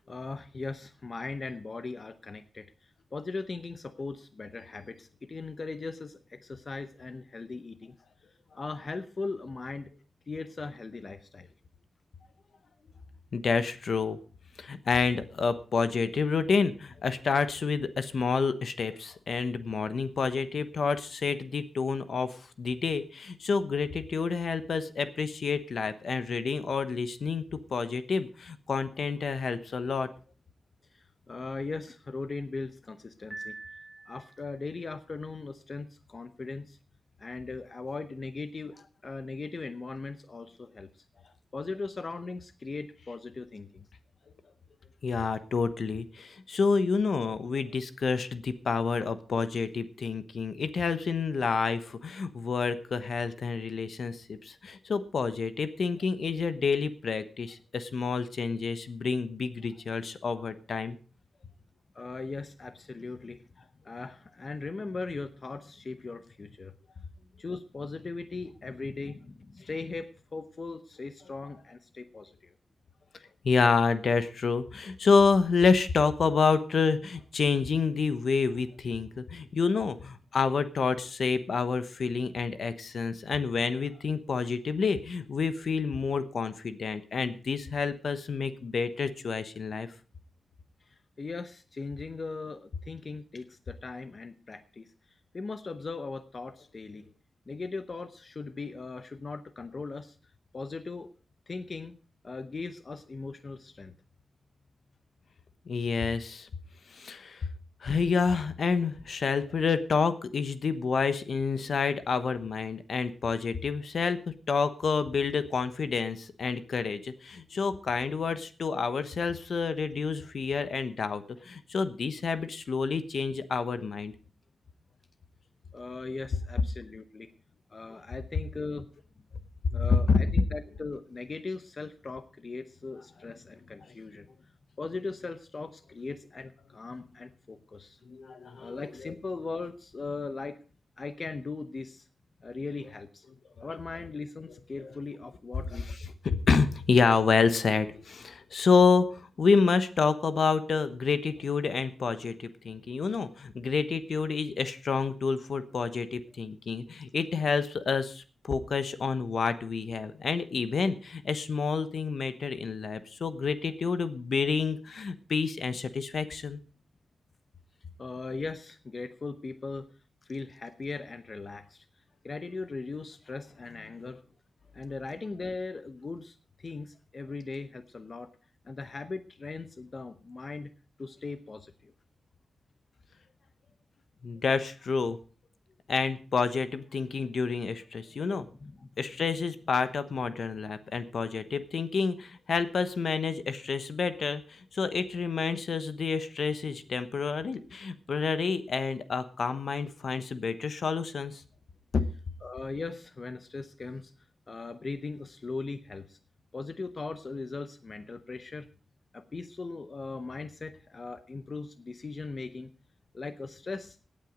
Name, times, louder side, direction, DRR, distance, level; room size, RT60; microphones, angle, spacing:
voice 1, 0.1-2.7 3.1-8.0 8.5-9.9 10.3-11.5 30.9-33.6 34.1-36.8 37.2-38.7 39.0-40.9 41.5-43.8 61.9-63.4 63.8-66.7 67.4-72.5 90.9-94.9 95.3-97.1 97.5-100.2 100.5-101.1 101.5-101.9 102.2-103.9 125.7-127.3 127.7-128.9 129.7-134.3 134.8-138.0 138.6-140.6 141.0-142.1 142.4-143.2 143.6-146.0 168.0-169.8 170.2-171.9 172.2-174.2 174.7-178.3 178.6-180.7 181.0-181.9 188.6-188.9 202.4-204.1 204.5-206.2 206.5-208.7 209.1-212.7 213.1-214.0, left 3 dB, 35° left, 11 dB, 0.9 m, -39 dB
voice 2, 13.3-14.2 14.6-30.1 45.0-61.0 73.4-89.9 105.7-106.5 106.9-107.5 107.8-124.1 129.7-130.2 138.1-138.7 139.0-139.1 145.7-145.8 146.2-166.6 184.2-185.2 185.9-188.4 189.0-201.4 201.9-202.0, left 5 dB, 60° left, 12 dB, 1.1 m, -28 dB
Piano, 33.3-34.6, right 2 dB, 5° left, 3.9 m, -44 dB
17.0 x 9.0 x 5.1 m, 0.38 s
wide cardioid pair, 160°, 0 cm